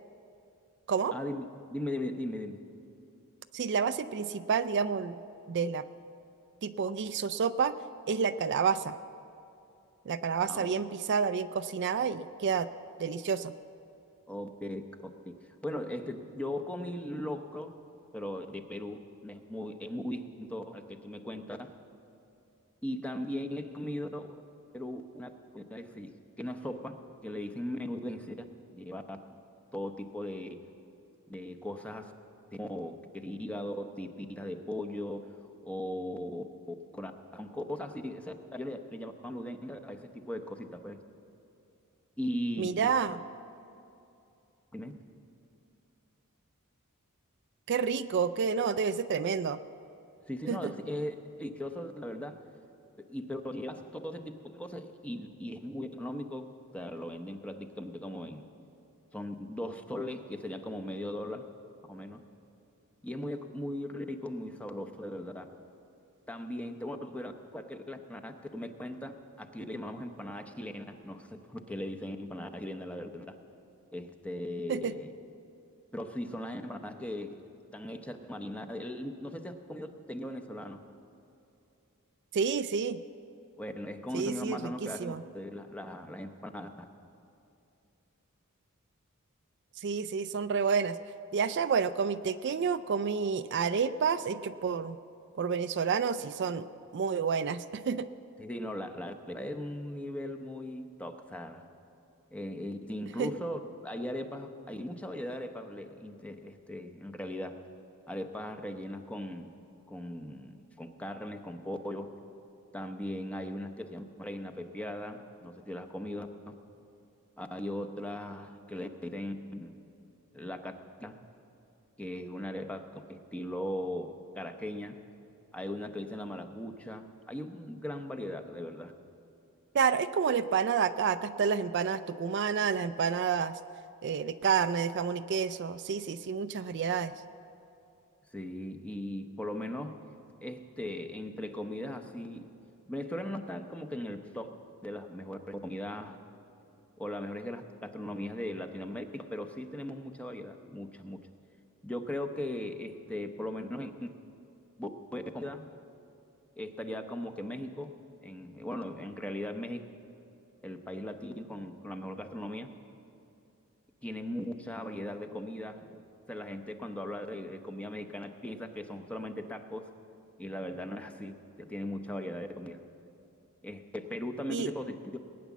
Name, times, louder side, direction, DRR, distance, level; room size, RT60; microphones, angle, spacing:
voice 1, 1.1-1.4 1.7-2.6 10.5-10.7 14.3-17.7 18.1-21.7 22.8-24.4 24.7-28.5 28.7-29.4 29.7-30.6 31.3-32.1 32.5-35.3 35.6-41.0 42.2-42.7 44.7-45.0 50.3-52.4 53.0-58.5 59.1-61.5 61.8-62.2 63.0-65.5 66.3-73.4 73.9-75.1 75.9-77.4 77.7-80.9 83.6-86.7 98.4-101.7 102.3-107.6 108.1-109.5 109.9-112.1 112.7-116.3 117.4-119.7 120.3-121.3 122.0-125.0 125.5-128.9 138.3-140.0 140.4-142.5 142.9-146.2 147.0-151.2 151.8-154.1 154.8-155.7 156.6-158.0 158.2-159.8 160.6-162.7 164.0-166.0 166.3-169.9 170.4-172.8 173.6-175.2, left 1 dB, 5° left, 5 dB, 0.7 m, -39 dB
voice 2, 3.5-5.2 5.5-5.8 6.6-7.7 8.1-9.0 10.1-12.7 13.0-13.5 42.6-43.2 47.7-49.6 50.5-50.7 74.7-74.9 82.3-83.0 84.1-85.2 89.8-91.0 91.3-95.0 95.4-96.7 96.9-98.1 103.2-103.3 129.7-133.6 134.0-137.1 174.5-174.7, right 6 dB, 55° right, 12 dB, 0.4 m, -29 dB
19.5 x 9.4 x 7.2 m, 2.7 s
head